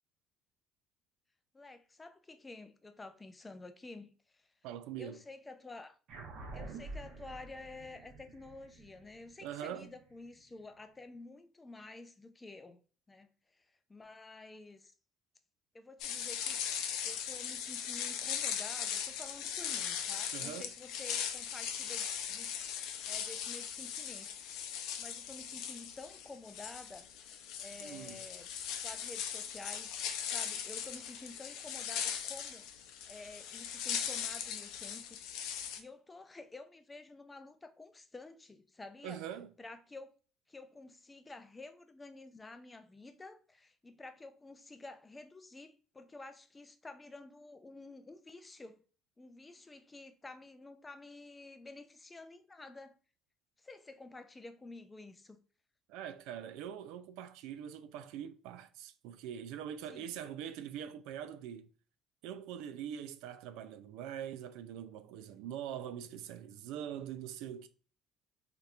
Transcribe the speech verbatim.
Lex, sabe o que que eu estava pensando aqui? Fala Eu comigo. sei que a tua, eu sei que a tua área é, é tecnologia, né? Eu sei que você Aham. lida com isso até muito mais do que eu, né? Mas eu vou te dizer que eu estou me sentindo incomodada. Eu estou falando por mim, tá? Não sei Aham. se você compartilha disso, é, desse mesmo sentimento, mas eu estou me sentindo tão incomodada Hum. é, com as redes sociais, sabe? Eu estou me sentindo tão incomodada como é, isso tem tomado meu tempo. E eu tô, eu me vejo numa luta constante, sabia? Aham. Para que eu, que eu consiga reorganizar minha vida e para que eu consiga reduzir, porque eu acho que isso está virando um, um vício, um vício e que tá me, não está me beneficiando em nada. Não sei se você compartilha comigo isso. Ah, cara, eu, eu compartilho, mas eu compartilho em partes, porque geralmente esse Sim. argumento ele vem acompanhado de eu poderia estar trabalhando mais, aprendendo alguma coisa nova, me especializando e não sei o quê.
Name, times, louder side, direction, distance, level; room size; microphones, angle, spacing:
voice 1, 1.5-4.5 5.0-6.0 6.5-12.8 13.1-14.9 15.7-16.6 17.0-22.6 23.1-24.6 25.0-28.5 28.8-32.7 33.0-35.2 35.7-39.2 39.6-40.1 40.5-48.8 49.2-53.0 53.6-55.4 59.9-60.2, left 2 dB, 15° left, 0.4 m, -51 dB
voice 2, 4.6-5.2 9.4-9.9 20.3-20.7 27.8-28.2 39.0-39.5 55.9-61.7 62.2-67.7, right 9 dB, 80° right, 0.3 m, -43 dB
sound 1, 6.1-10.8, right 3 dB, 60° right, 0.9 m, -48 dB
sound 2, 16.0-35.8, left 8 dB, 75° left, 0.5 m, -39 dB
3.3 x 2.8 x 2.3 m
cardioid pair, 135°, 0 cm